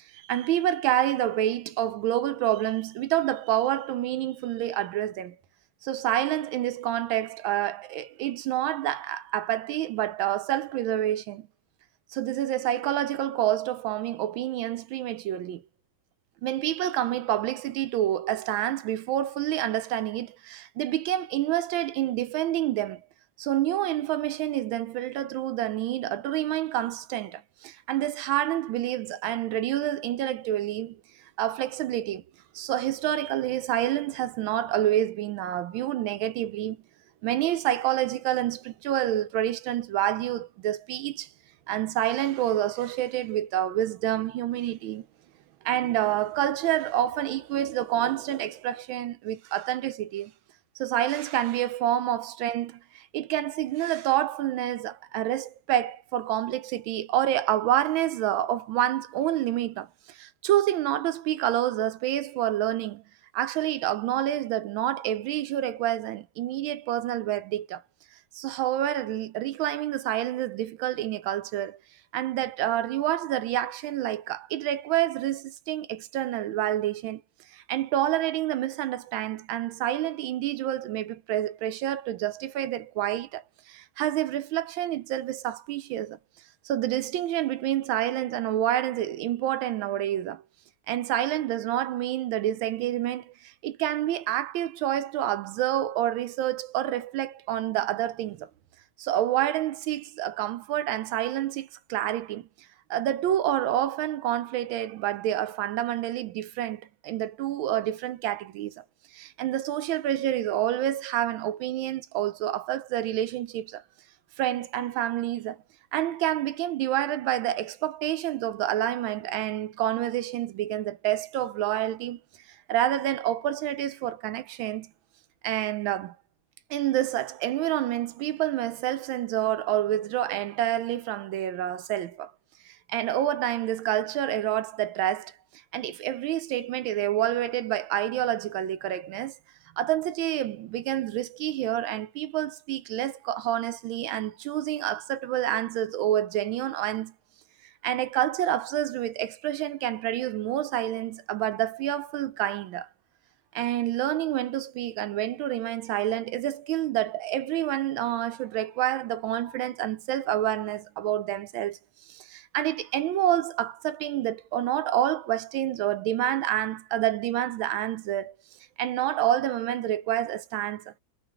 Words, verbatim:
and people carry the weight of global problems without the power to meaningfully address them. So silence in this context, uh, i- it's not the a- apathy but uh, self-preservation. So this is a psychological cost of forming opinions prematurely. When people commit publicity to a stance before fully understanding it, they become invested in defending them. So, new information is then filtered through the need uh, to remain consistent, and this hardens beliefs and reduces intellectually uh, flexibility. So, historically, silence has not always been uh, viewed negatively. Many psychological and spiritual traditions value the speech, and silence was associated with uh, wisdom, humanity, and uh, culture often equates the constant expression with authenticity. So silence can be a form of strength. It can signal a thoughtfulness, a respect for complexity, or a awareness uh, of one's own limit. Choosing not to speak allows a space for learning. Actually, it acknowledges that not every issue requires an immediate personal verdict. So, however, re- reclaiming the silence is difficult in a culture and that uh, rewards the reaction like uh, it requires resisting external validation and tolerating the misunderstandings, and silent individuals may be pre- pressured to justify their quiet as if reflection itself is suspicious. So the distinction between silence and avoidance is important nowadays. And silence does not mean the disengagement. It can be active choice to observe or research or reflect on the other things. So avoidance seeks a comfort and silence seeks clarity. Uh, the two are often conflated, but they are fundamentally different in the two uh, different categories. And the social pressure is always have an opinions also affects the relationships, friends and families, and can become divided by the expectations of the alignment, and conversations become the test of loyalty rather than opportunities for connections. And um, in the such environments, people may self-censor or withdraw entirely from their uh, self, and over time this culture erodes the trust. And if every statement is evaluated by ideologically correctness, authenticity becomes risky here, and people speak less co- honestly and choosing acceptable answers over genuine ones. And a culture obsessed with expression can produce more silence, but the fearful kind. And learning when to speak and when to remain silent is a skill that everyone uh, should require the confidence and self-awareness about themselves. And it involves accepting that or not all questions or demand ans- uh, that demands the answer, and not all the moments requires a stance.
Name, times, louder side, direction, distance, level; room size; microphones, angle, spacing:
voice 1, 0.1-5.3 5.8-11.5 12.1-15.6 16.4-23.0 23.4-31.0 31.4-32.2 32.5-36.8 37.2-41.3 41.7-45.1 45.6-50.3 50.8-63.0 63.3-67.8 68.3-71.8 72.1-77.2 77.5-86.2 86.6-90.4 90.9-98.5 99.0-102.5 102.9-108.8 109.1-113.8 114.4-115.6 115.9-122.2 122.7-124.9 125.4-126.1 126.7-132.3 132.7-135.3 135.7-139.3 139.8-147.1 147.8-152.9 153.5-161.8 162.1-168.4 168.8-170.9, right 13 dB, 80° right, 1.4 m, -28 dB
4.5 x 3.2 x 2.3 m
omnidirectional pair, 2.2 m